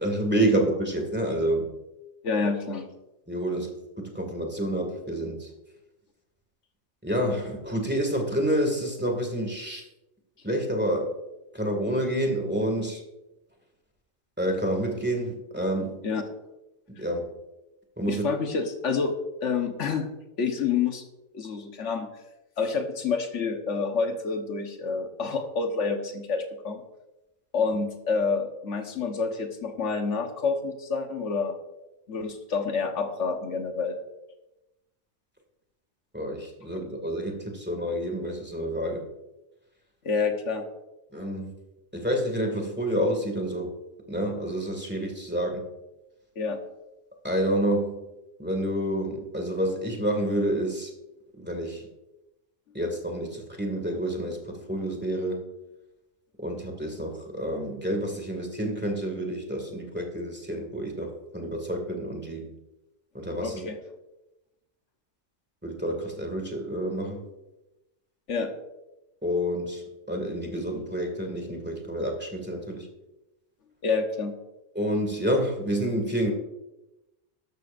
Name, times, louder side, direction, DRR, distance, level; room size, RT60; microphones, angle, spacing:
voice 1, 0.0-1.7 3.3-5.5 7.0-9.8 10.4-11.1 11.5-13.0 14.4-16.0 17.0-17.3 18.0-18.3 36.1-39.0 41.1-41.5 41.9-43.8 44.1-45.6 47.2-48.0 48.4-50.9 51.4-51.9 52.7-55.5 56.4-62.5 63.1-63.6 65.6-67.2 69.2-72.9 74.7-76.3, right 1 dB, 10° right, 2 dB, 2.1 m, -28 dB
voice 2, 2.2-2.9 16.0-16.2 17.0-17.1 18.1-19.1 19.4-20.1 20.4-21.0 21.3-22.1 22.6-26.8 27.5-31.6 32.1-34.0 40.0-40.6 46.4-46.6 63.4-63.8 68.3-68.5 73.8-74.3, left 5 dB, 85° left, 5 dB, 1.5 m, -28 dB
12.5 x 12.5 x 2.6 m, 0.96 s
omnidirectional pair, 1.2 m